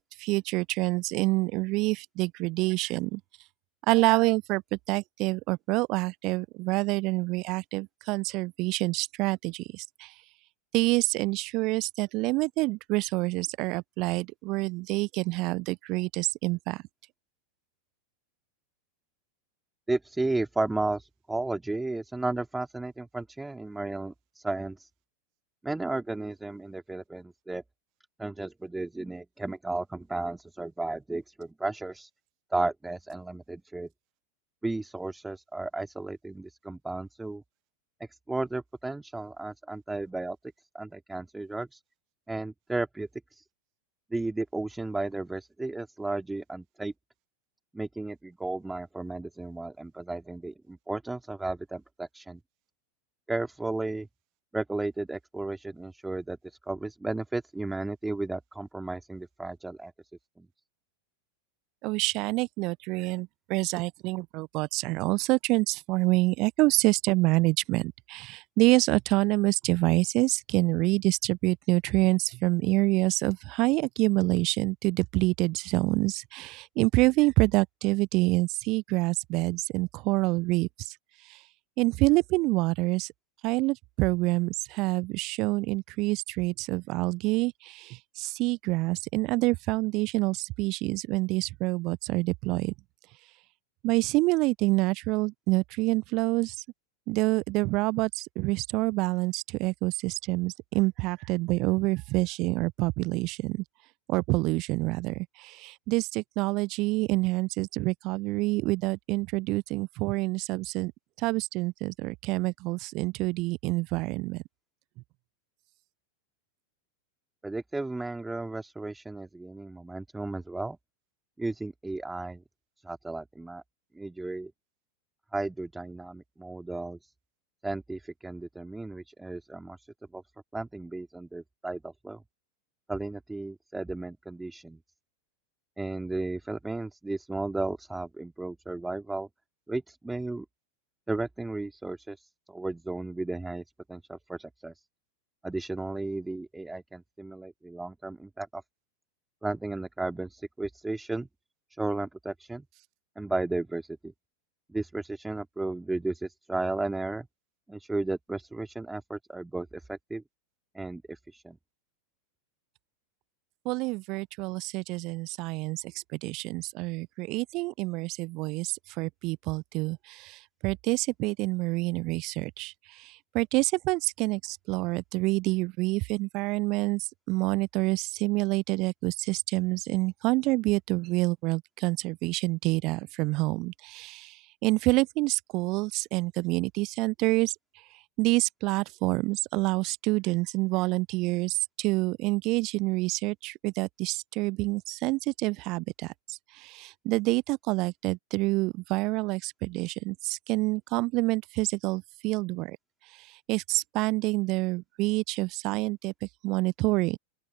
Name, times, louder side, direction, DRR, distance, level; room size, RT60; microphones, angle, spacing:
voice 1, 0.0-3.2 3.9-10.1 10.7-16.8 61.8-80.9 81.3-81.4 81.8-83.1 83.4-92.7 93.8-96.6 97.1-103.6 104.1-110.9 111.2-114.4 163.6-187.5 188.2-202.8 203.5-207.2, right 22 dB, 40° right, 0.8 m, -27 dB
voice 2, 19.9-24.9 25.6-27.6 28.2-32.1 32.5-33.9 34.6-37.4 38.3-40.4 40.7-41.8 42.3-43.4 44.1-46.9 47.7-52.4 53.3-54.1 54.5-59.9 60.4-60.5 117.4-120.8 121.4-122.4 122.8-123.6 123.9-124.5 125.3-127.1 127.6-129.9 130.1-130.2 130.5-132.2 132.9-134.8 135.8-139.3 139.7-140.4 141.1-144.7 145.4-148.6 149.4-151.3 151.8-152.6 153.2-154.1 154.7-157.3 157.7-160.2 160.7-161.6, right 2 dB, 5° right, 3.2 m, -34 dB
open air
figure-of-eight pair, 90°, 0 cm